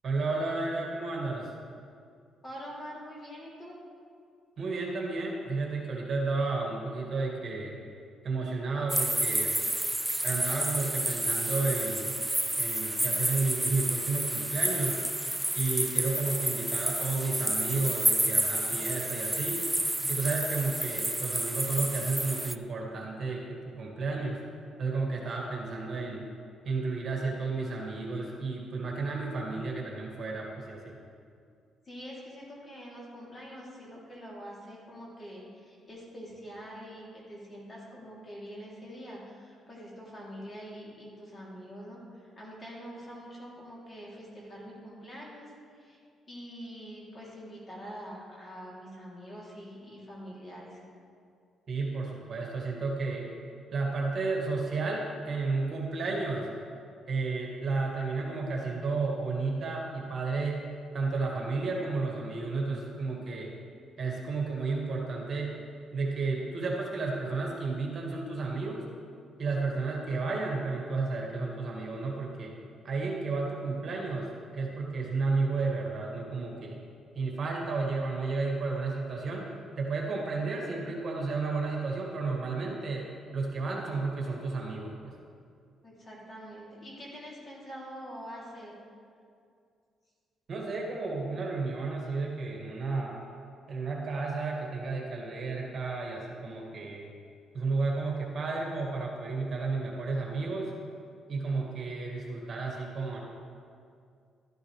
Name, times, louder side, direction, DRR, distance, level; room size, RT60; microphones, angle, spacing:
voice 1, 0.0-1.5 4.6-7.8 8.2-9.5 10.2-12.1 12.6-15.0 15.5-19.6 20.0-24.4 24.8-26.2 26.7-31.0 51.7-53.3 53.7-56.5 57.1-60.6 60.9-63.5 64.0-65.6 65.9-68.8 69.4-72.5 72.8-76.8 77.2-79.5 79.8-83.1 83.3-84.9 90.5-93.2 93.7-97.1 97.5-100.7 101.3-103.2, right 3 dB, 50° right, -1 dB, 1.9 m, -32 dB
voice 2, 2.4-3.8 31.9-45.4 45.8-46.0 46.3-50.8 80.5-80.7 85.8-88.7, equal, 30° left, -5 dB, 3.0 m, -45 dB
sound 1, 8.9-22.6, right 1 dB, 10° right, 0.3 m, -30 dB
12.5 x 10.5 x 3.3 m, 2.3 s
cardioid pair, 90°, 0 cm